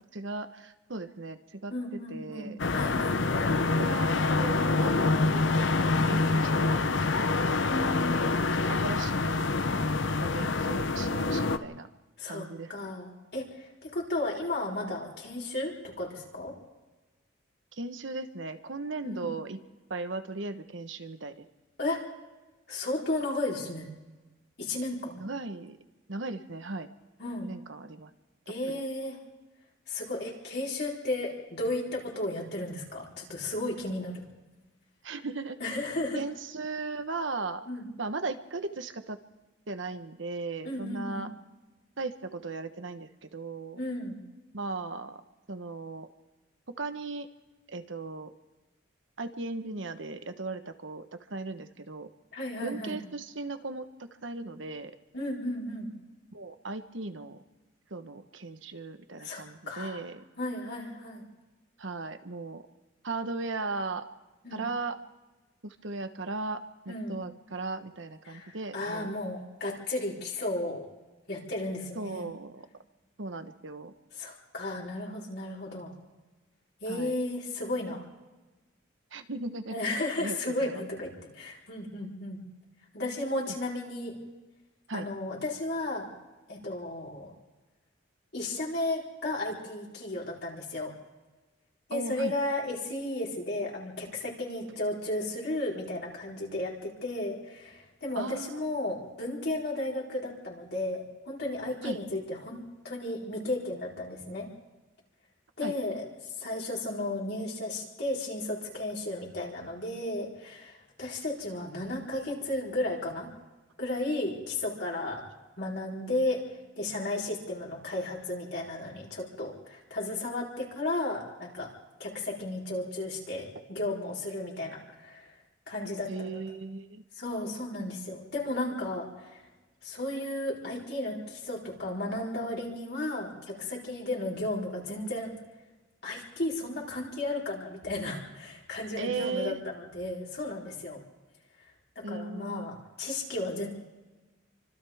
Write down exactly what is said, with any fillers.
違うそうですね、違っうんうんてうん。て、あの、なんて言うんでしょう、うーん。ちょっと新しいバリアフリーの支援者みたいな感じそっですね。か。え、ってことは今はまだ研修とかですか？研修ですね。今年度うん。いっぱいはとりあえず研修みたいです。え、相当長いですね。一年間。長い、長いですね。はい。2うん。年間あります。たっぷり。ええー、すごい。え、研修ってどういったことをやってるんですか？ちょっとすごい気になる。研修は、うん。まあ、まだいっかげつしか経ってないんで、うんうんうそんなん。大したことをやれてないんですけど、うん。まあ、その、他に、えっと、アイティー エンジニアで雇われた子たくさんいるんですけど、はいはい文系はい。出身の子もたくさんいるので、うんうんうん。もう アイティー の基礎の研修みたいなそっ感じか。で、はいはいはい。はい、もうハードウェアうん。からソフトウェアからネットワーうん。クからみたいな感じで、ああ、もう、もう、がっつり基礎をやってるんですね。そう、そうなんですよ。そっか、なるほど、なるほど。はい。ええー、すごいな。ありがとうすごいなございます。とか言って。うんうんうん。私もちなみに、あはい。の、私は、えっと、一社目が アイティー 企業だったんですよ。で、そおー、はい。れが エスイーエス で、あの、客先に常駐するみたいな感じでやってて、でも私あも文系の大学だったので、本当に あ、は アイティー い。について本当に未経験だったんですね。はい。で、最初その入社して新卒研修みたいなので、私たちはななかげつぐらいかなぐらい基礎から学んで、で、社内システムの開発みたいなのにちょっと携わってから、なんか客先に常駐して業務をするみたいな感じだったので。えー、そう、そうなんですよ。でもなんか、そういう アイティー の基礎とか学んだ割には、客先での業務が全然 アイティー そんな関係あるかなみたいな感じの業務だっえたので、そうなんですよ。だー、うーからん。まあ、知識はぜ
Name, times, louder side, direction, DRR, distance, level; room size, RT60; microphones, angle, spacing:
voice 1, 0.1-2.6 3.4-5.5 6.1-7.6 8.5-9.5 10.1-11.9 12.2-12.9 17.7-19.6 19.9-21.4 25.2-25.8 26.1-26.9 27.4-28.1 28.7-28.8 35.0-35.6 36.1-37.6 38.0-39.2 39.7-41.3 42.0-43.8 44.5-45.2 45.5-46.1 46.8-47.3 47.7-48.3 49.2-52.1 52.6-54.9 56.3-57.4 57.9-60.2 61.8-62.6 63.0-64.1 64.5-65.0 65.6-69.1 71.9-72.7 73.2-73.9 76.9-77.1 79.1-80.8 84.9-85.1 91.9-92.3 94.7-94.8 98.1-98.7 101.8-102.0 105.6-105.7 126.1-127.0 139.0-139.6 142.0-142.7, right 3 dB, 80° right, 8 dB, 1.2 m, -37 dB
voice 2, 1.7-3.5 5.8-6.1 7.7-8.4 12.2-12.4 12.7-16.5 19.0-19.3 21.8-22.0 22.7-23.9 24.6-25.2 27.2-27.5 28.5-29.2 29.9-34.2 35.6-36.2 37.6-37.9 40.6-41.3 43.8-44.2 52.3-53.0 55.1-55.9 59.2-60.0 60.4-61.2 64.4-64.7 66.9-67.2 68.3-70.9 71.3-72.2 74.2-75.9 76.8-78.0 79.7-82.4 82.9-84.1 84.9-86.1 86.5-87.3 88.3-90.9 91.9-104.5 105.6-106.0 106.4-113.3 113.8-115.2 115.6-116.4 116.8-121.7 122.0-125.2 125.7-126.4 127.1-129.4 129.8-135.3 136.0-141.0 142.0-143.7, left 2 dB, 55° left, -4 dB, 4.3 m, -34 dB
sound 1, 2.6-11.6, left 3 dB, 75° left, 0.8 m, -26 dB
29.5 x 25.0 x 3.6 m, 1.2 s
head